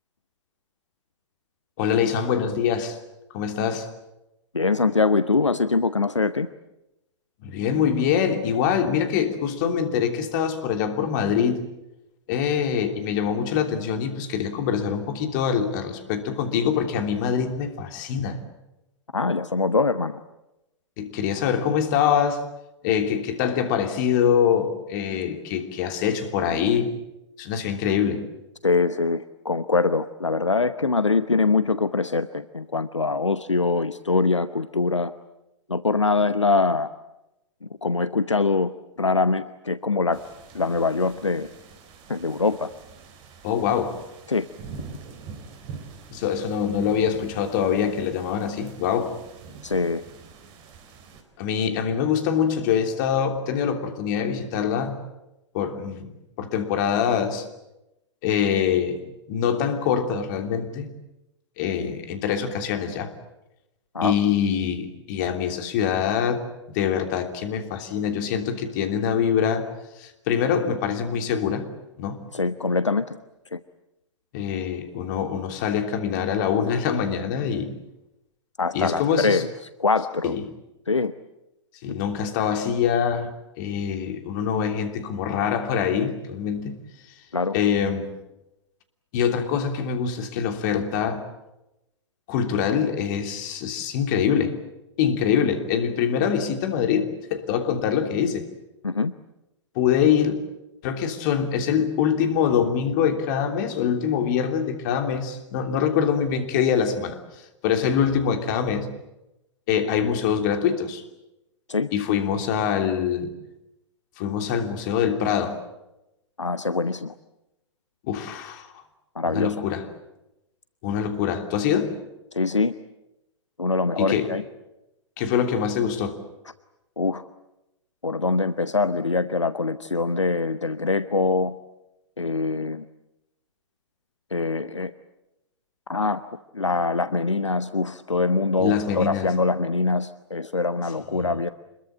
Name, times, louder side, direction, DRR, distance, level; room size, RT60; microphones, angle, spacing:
voice 1, 1.8-3.0 3.3-3.9 7.4-11.6 12.3-18.4 21.0-22.4 22.8-26.9 27.4-28.2 43.4-43.9 46.1-49.1 51.4-55.0 55.5-56.1 56.4-57.4 58.2-59.0 59.3-60.9 61.6-63.1 64.0-66.4 66.7-69.7 70.0-71.7 72.0-72.2 74.3-77.8 78.7-79.4 80.2-80.4 81.8-83.3 83.6-86.8 87.5-88.1 89.1-91.2 92.3-94.5 95.0-98.5 99.7-100.4 100.8-107.2 107.6-108.9 109.7-111.0 111.9-113.3 114.2-115.6 118.0-118.7 119.3-119.8 120.8-121.9 124.0-124.3 125.2-126.2 138.6-139.3 141.1-141.3, left 8 dB, 40° left, 6 dB, 3.1 m, -24 dB
voice 2, 4.5-6.5 19.1-20.2 28.6-35.1 35.7-36.9 37.6-38.7 39.0-40.2 40.5-41.5 42.1-42.7 44.3-44.5 49.6-50.0 63.9-64.2 72.3-73.2 73.5-73.6 78.6-79.5 79.8-80.4 80.9-81.1 87.3-87.6 98.8-99.1 111.7-111.9 116.4-117.1 119.2-119.6 122.3-122.7 123.6-124.4 127.0-127.2 128.0-131.6 132.2-132.8 134.3-134.9 135.9-136.2 136.5-141.5, left 4 dB, 80° left, 14 dB, 0.8 m, -23 dB
sound 1, 40.1-51.2, right 5 dB, 30° right, 3.9 m, -44 dB
26.5 x 22.0 x 8.8 m, 0.93 s
figure-of-eight pair, 110°, 15 cm